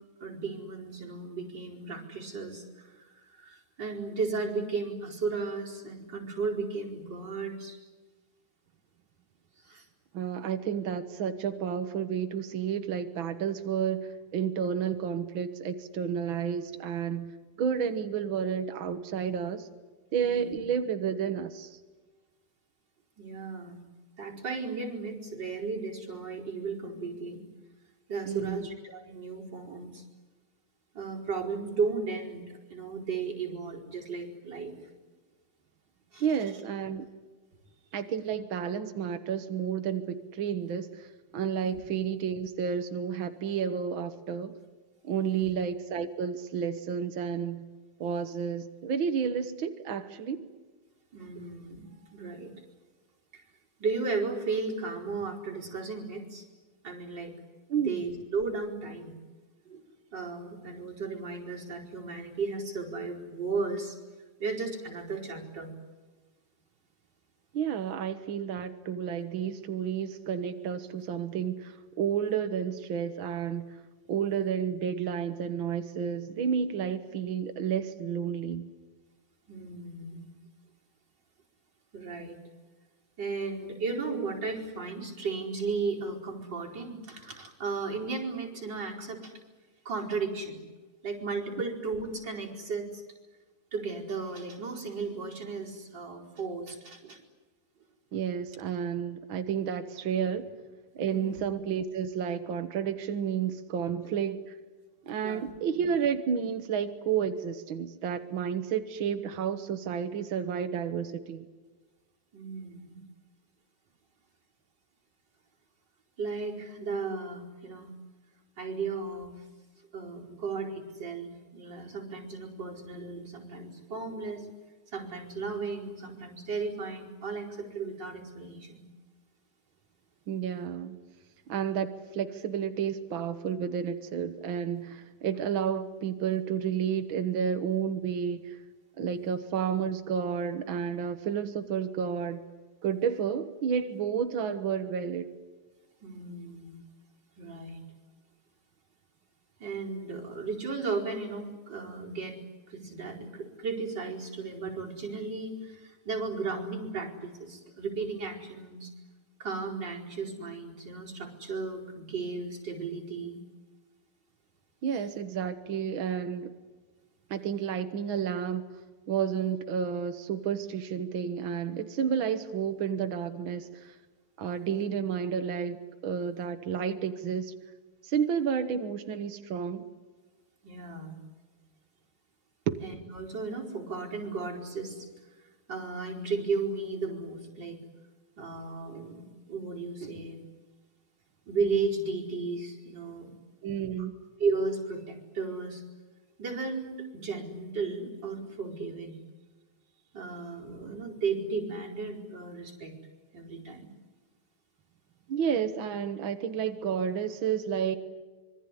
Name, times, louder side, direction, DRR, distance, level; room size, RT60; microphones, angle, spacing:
voice 1, 0.2-7.8 9.6-9.9 20.2-20.6 23.2-23.8 24.2-27.4 28.1-30.0 30.9-32.4 32.7-34.7 36.1-36.3 41.6-41.8 45.2-45.5 51.1-52.5 53.3-53.4 53.8-56.4 56.8-57.3 57.7-59.1 59.7-59.8 60.1-64.0 64.4-65.7 79.5-80.3 81.9-82.4 83.2-89.3 89.8-90.6 91.0-93.0 93.7-97.2 101.1-101.4 105.1-105.5 112.3-113.0 116.2-117.9 118.6-119.3 119.9-124.5 124.9-128.8 146.0-146.8 147.4-147.8 149.6-152.4 152.7-158.9 159.4-163.4 180.6-181.1 182.8-185.1 185.7-187.8 188.4-190.4 191.5-193.3 194.4-195.8 196.4-199.2 200.1-202.9 203.3-203.9, right 4 dB, 30° right, -2 dB, 4.9 m, -35 dB
voice 2, 10.1-17.3 17.6-19.7 20.1-21.8 28.2-28.7 36.2-37.1 37.9-44.5 45.0-47.6 48.0-50.5 57.7-58.0 67.5-73.6 74.1-78.7 98.1-100.5 100.9-104.5 105.0-111.4 130.3-131.0 131.5-138.6 139.0-142.4 142.8-145.3 164.8-166.5 167.3-168.6 169.1-174.0 174.4-177.5 178.0-179.8 182.7-182.8 193.6-194.1 205.3-207.9, right 7 dB, 70° right, 8 dB, 1.1 m, -31 dB
26.0 x 23.0 x 9.8 m, 1.3 s
omnidirectional pair, 4.1 m